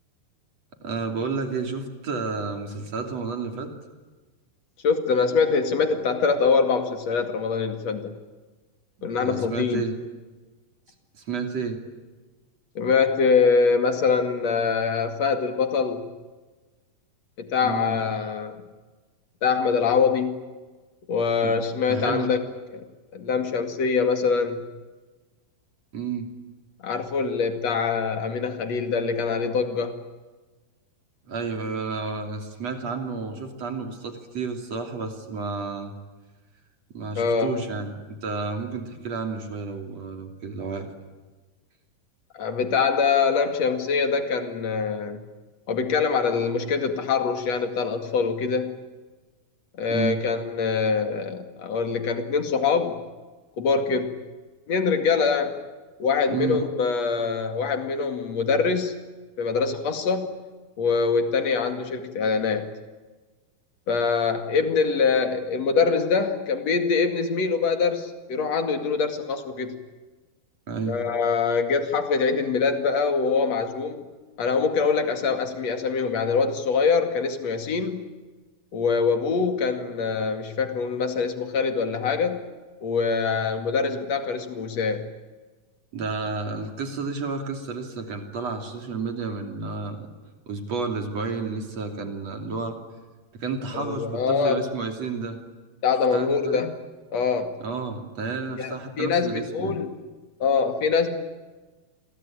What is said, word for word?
أه بقول لك ايه، شفت أه مسلسلات رمضان اللي فات. شفت انا سمعت سمعت بتاع ثلاث او اربع مسلسلات رمضان اللي فات ده. كنا احنا أه سمعت ايه فاضيين. سمعت ايه سمعت آه، مثلا آه، فهد البطل بتاع مم. آه، بتاع احمد العوضي. ده وسمعت حلو. عندك لام شمسية مثلا. مم. عارفه اللي بتاع أمينة خليل ده اللي كان عليه ضجة. ايوه، انا أنا سمعت عنه وشفت عنه بوستات كتير الصراحة، بس ما ما شفتوش اه يعني. انت ممكن تحكي لي عنه شوية لو لو كده لو عارف. بتاع ده لام شمسية ده كان آه، هو بيتكلم على مشكلة التحرش يعني بتاع الأطفال وكده. آه، مم. كان آه، أو اللي كان اتنين صحاب كبار كده، اتنين رجالة يعني. واحد مم. منهم آه، واحد منهم مدرس في مدرسة خاصة، و- والتاني عنده شركة إعلانات. فابن ال- المدرس ده كان بيدي ابن زميله بقى درس، بيروح عنده يديله درس خاص وكده. ايوه. فجت حفلة عيد الميلاد بقى وهو معزوم. أنا ممكن أقول لك أسامي أسمي أساميهم، يعني الواد الصغير كان اسمه ياسين، و- وابوه كان آه، مش فاكر، نقول مثلا اسمه خالد ولا حاجه. والمدرس بتاعه كان اسمه وسام. ده القصة دي شبه قصة لسه كانت طالعة على السوشيال ميديا من آه، أسبوع لأسبوعين. لسه كان اللي هو اللي كان تحرش بالطفل اللي اه اسمه ياسين ده. بتاع ده شفتها أنت منهور دي؟ ده. اه اه، ده هي نفسها يعني حتى في نفس ناس الاسم يعني. بتقول اه في ناس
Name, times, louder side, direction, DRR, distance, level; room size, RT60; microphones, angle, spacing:
voice 1, 0.8-3.7 9.0-10.0 11.1-11.8 17.6-18.0 21.4-21.5 21.9-22.3 25.9-26.3 31.3-36.0 36.9-40.9 49.9-50.2 56.3-56.6 70.7-71.0 85.9-90.1 90.5-92.8 93.3-95.4 96.1-96.7 97.6-99.8, right 4 dB, 45° right, 5 dB, 3.8 m, -31 dB
voice 2, 4.8-8.1 9.0-9.8 12.7-16.1 17.4-18.6 19.4-20.5 21.1-22.4 22.7-22.8 23.1-24.6 26.8-30.0 37.2-37.5 42.3-45.2 45.7-48.8 49.8-53.1 53.6-54.2 54.7-55.6 56.0-59.0 59.4-60.3 60.8-62.7 63.9-69.8 70.9-74.1 74.4-78.1 78.7-82.4 82.8-85.1 93.7-94.6 95.8-96.7 97.1-97.5 98.6-99.9 100.4-101.2, left 5 dB, 50° left, 7 dB, 3.2 m, -24 dB
29.5 x 23.0 x 8.8 m, 1.3 s
omnidirectional pair, 4.3 m